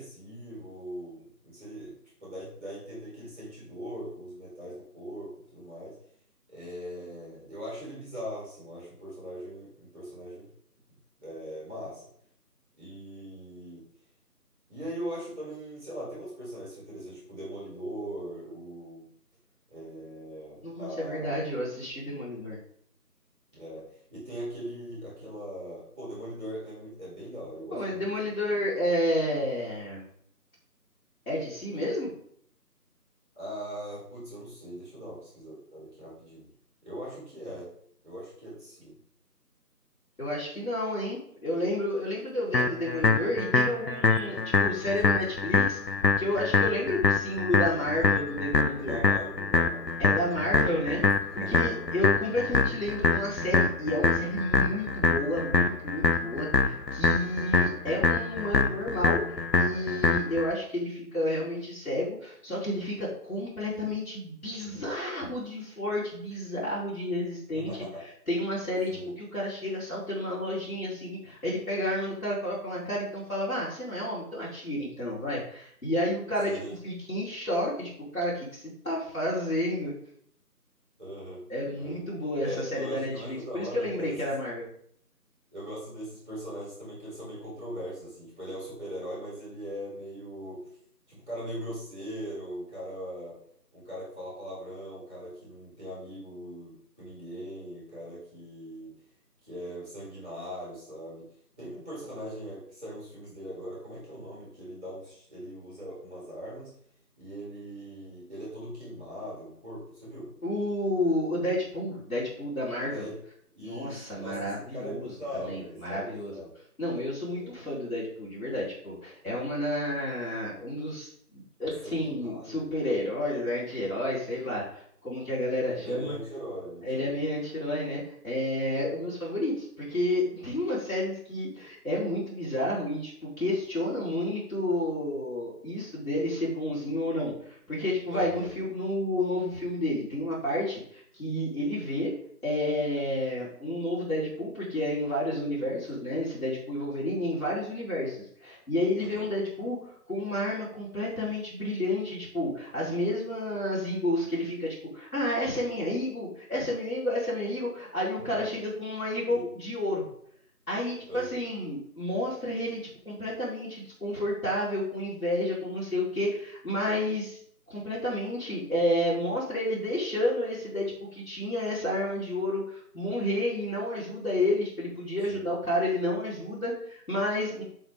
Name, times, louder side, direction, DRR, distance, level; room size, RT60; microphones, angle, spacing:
voice 1, 0.0-1.9 2.2-5.9 6.5-10.5 11.2-12.0 12.8-13.8 14.7-19.1 19.7-21.4 23.5-23.8 24.1-28.1 28.5-28.6 33.3-36.5 36.8-37.7 38.0-39.0 42.5-43.2 44.8-45.1 48.8-50.0 51.4-52.0 52.5-52.8 67.5-68.0 68.9-69.1 76.4-76.7 81.0-81.4 81.8-82.0 82.4-84.2 85.5-90.6 91.1-93.4 93.7-98.9 99.4-101.2 101.6-106.7 107.2-110.3 112.9-113.2 113.5-116.5 117.4-117.5 121.8-122.7 125.8-127.2 138.1-138.5 146.0-146.1 149.0-149.2 159.3-159.5 161.1-161.4 175.3-175.5, equal, 5° right, -27 dB, 4.0 m, -40 dB
voice 2, 20.6-22.6 27.7-30.1 31.3-32.1 40.2-49.0 50.0-51.0 51.3-67.7 68.3-76.5 76.8-79.9 81.5-84.7 110.4-113.1 113.6-116.4 116.8-126.1 126.8-142.1 142.4-160.0 160.7-167.4 167.7-177.6, left 1 dB, 55° left, -8 dB, 4.8 m, -31 dB
sound 1, 42.5-60.5, left 4 dB, 85° left, 1.1 m, -25 dB
10.5 x 7.6 x 3.8 m, 0.64 s
figure-of-eight pair, 175°, 49 cm